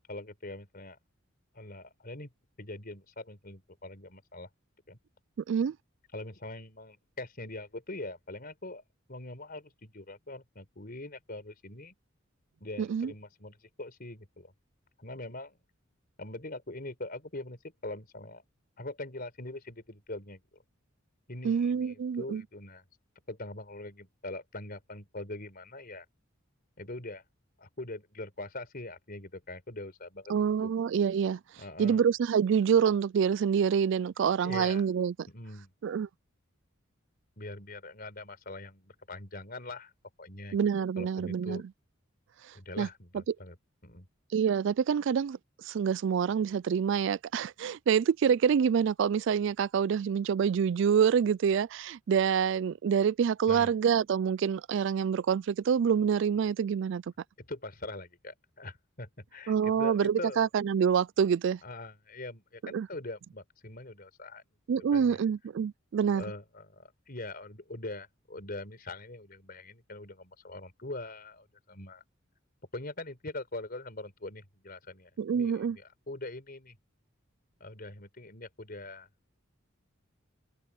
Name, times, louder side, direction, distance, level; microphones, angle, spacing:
voice 1, 0.1-1.0 1.5-2.3 2.6-4.5 4.9-5.0 6.1-8.8 9.1-11.9 12.6-14.5 15.0-15.6 16.2-18.4 18.8-20.4 21.3-22.8 23.3-26.0 26.8-27.2 27.6-30.7 31.6-32.0 34.4-34.9 35.3-35.7 37.4-39.9 40.2-40.6 41.0-41.6 42.5-43.6 43.8-44.1 53.5-53.7 57.4-60.4 61.6-64.4 64.9-65.2 66.1-72.0 72.7-76.8 77.6-79.1, left 2 dB, 45° left, 4.4 m, -42 dB
voice 2, 12.8-13.1 21.4-22.4 30.3-31.4 31.8-35.1 35.8-36.1 40.5-41.6 42.8-42.9 43.3-43.4 44.3-45.4 45.6-57.0 59.5-61.6 62.7-62.9 64.7-66.2 75.2-75.8, right 7 dB, 65° right, 0.3 m, -26 dB
head